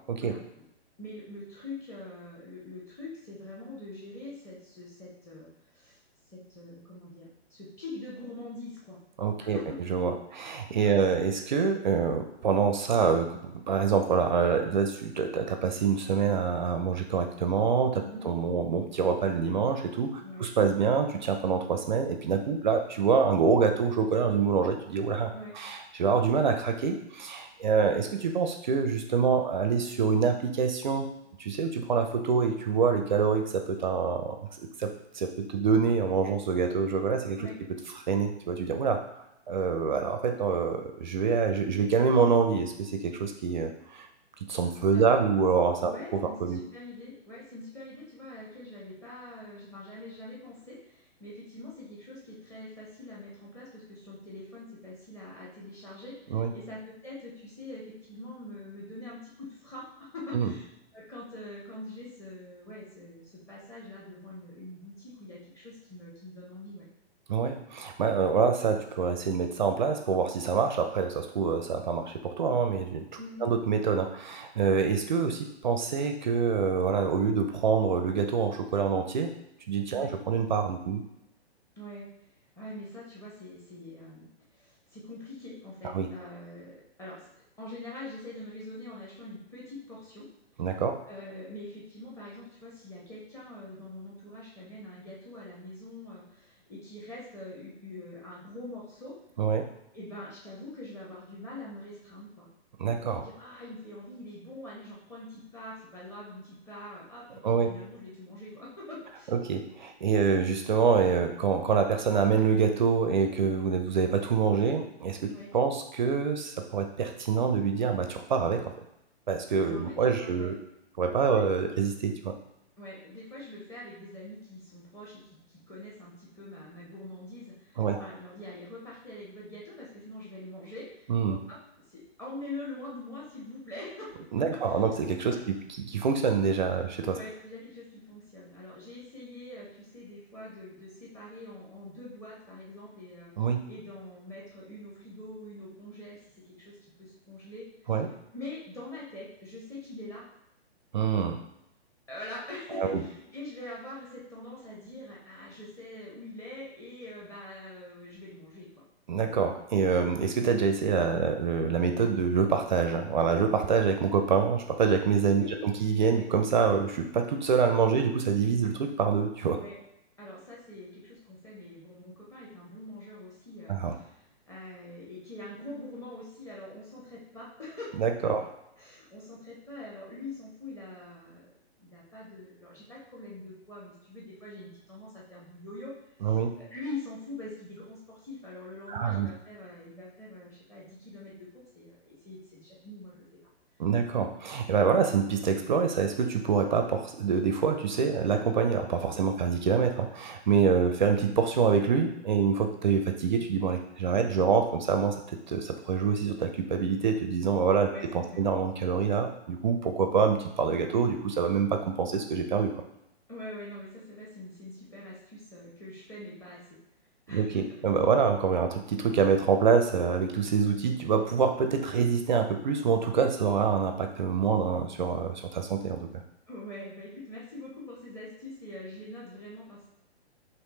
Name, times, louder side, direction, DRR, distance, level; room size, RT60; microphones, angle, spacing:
voice 1, 0.2-0.6 1.0-6.0 6.3-9.0 9.4-9.8 10.8-11.0 18.0-18.2 20.2-20.5 25.3-25.5 37.4-37.6 44.9-45.1 45.8-60.6 60.9-66.9 73.2-73.4 79.9-80.1 81.8-82.1 82.5-87.3 87.6-90.3 91.1-99.2 99.9-102.5 103.1-109.3 115.3-115.5 119.6-120.5 121.3-121.5 122.8-125.2 125.5-131.6 131.9-134.2 134.5-134.8 135.2-135.4 137.1-146.2 146.6-147.9 148.3-150.2 152.1-158.7 165.3-166.3 169.5-169.8 170.2-178.0 178.8-181.5 181.8-185.9 186.2-193.2 207.8-208.4 213.3-216.8 217.3-217.6 226.5-229.9, left 1 dB, 10° left, -6 dB, 1.0 m, -44 dB
voice 2, 9.2-9.6 9.9-31.1 31.4-34.4 34.8-37.5 38.0-39.0 39.5-44.1 44.5-46.6 56.3-56.5 60.3-60.5 67.3-79.3 79.7-81.0 85.9-86.1 90.6-91.0 99.4-99.7 102.8-103.2 107.4-107.7 109.3-118.6 119.3-120.6 121.0-122.3 127.8-128.0 131.1-131.4 134.3-137.2 143.4-143.6 147.9-148.1 150.9-151.4 152.7-153.0 159.1-169.6 173.7-173.9 178.0-178.4 186.2-186.5 188.9-189.3 193.8-205.2 205.5-207.9 208.4-212.7 217.3-226.1, right 6 dB, 45° right, 5 dB, 0.5 m, -26 dB
4.8 x 3.1 x 3.1 m, 0.82 s
figure-of-eight pair, 125°, 33 cm